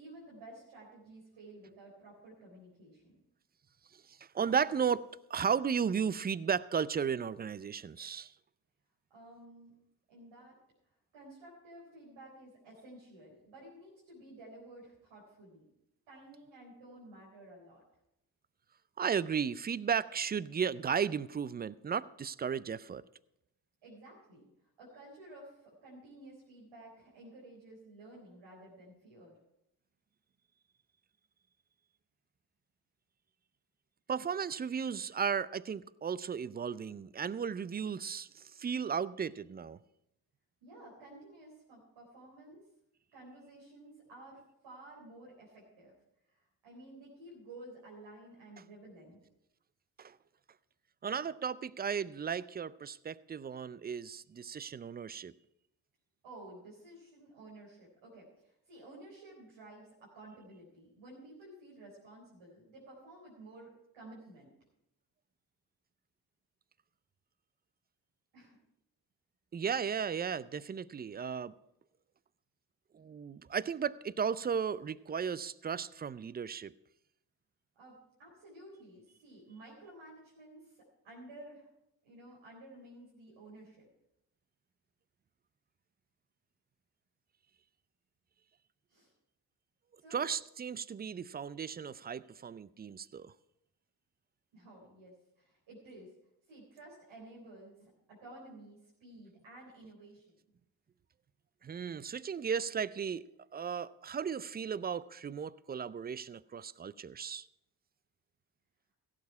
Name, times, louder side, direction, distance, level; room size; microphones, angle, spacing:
voice 1, 0.0-3.1 9.1-9.7 10.1-10.6 11.1-15.7 16.1-17.8 23.8-29.3 40.6-42.6 43.1-45.9 46.3-49.2 56.2-64.5 68.3-68.6 77.7-81.7 82.0-83.9 88.9-89.1 90.0-90.2 94.5-96.1 96.5-100.3, right 1 dB, 70° right, 4.1 m, -53 dB
voice 2, 4.1-8.3 19.0-23.0 34.1-39.8 50.0-50.2 51.0-55.3 69.5-71.5 72.9-76.7 90.1-93.3 101.6-103.2 103.5-107.5, right 7 dB, 20° right, 0.4 m, -35 dB
16.0 x 7.4 x 4.7 m
hypercardioid pair, 40°, 47 cm